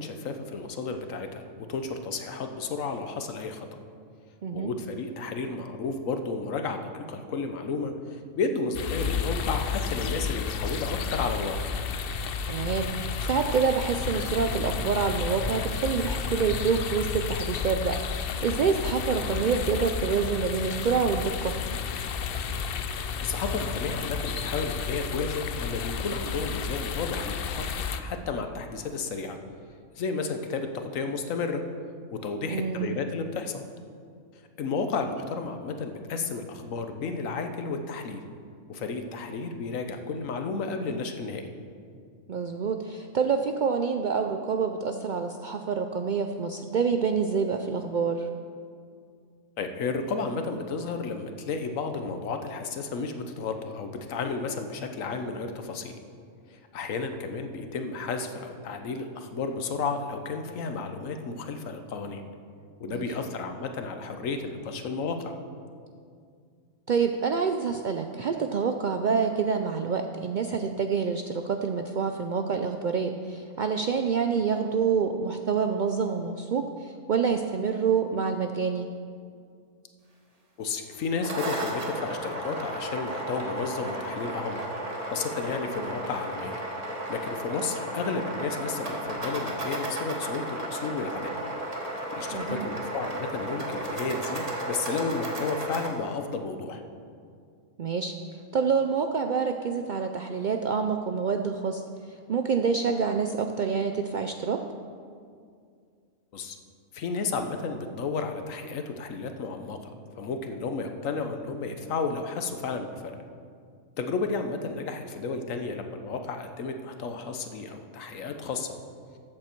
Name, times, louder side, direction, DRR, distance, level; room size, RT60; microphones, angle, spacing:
voice 1, 0.0-1.4 1.7-3.7 4.5-11.6 23.0-29.4 30.0-31.6 32.1-33.6 34.3-38.2 38.7-41.4 49.6-55.9 56.5-62.2 62.8-65.3 80.6-84.6 85.1-86.6 87.1-91.3 92.1-96.8 106.3-106.6 106.9-109.8 110.2-113.1 114.0-118.7, left 4 dB, 85° left, 6 dB, 1.3 m, -32 dB
sound 1, 8.7-28.0, left 6 dB, 60° left, 0.6 m, -32 dB
voice 2, 12.5-21.5 32.5-32.9 42.3-48.3 62.9-63.0 66.9-78.9 92.3-92.7 97.8-101.8 102.3-104.6, right 5 dB, 65° right, 5 dB, 0.4 m, -27 dB
sound 2, 81.0-95.9, right 1 dB, 30° right, 1.3 m, -34 dB
13.5 x 7.8 x 4.5 m, 2.2 s
omnidirectional pair, 1.3 m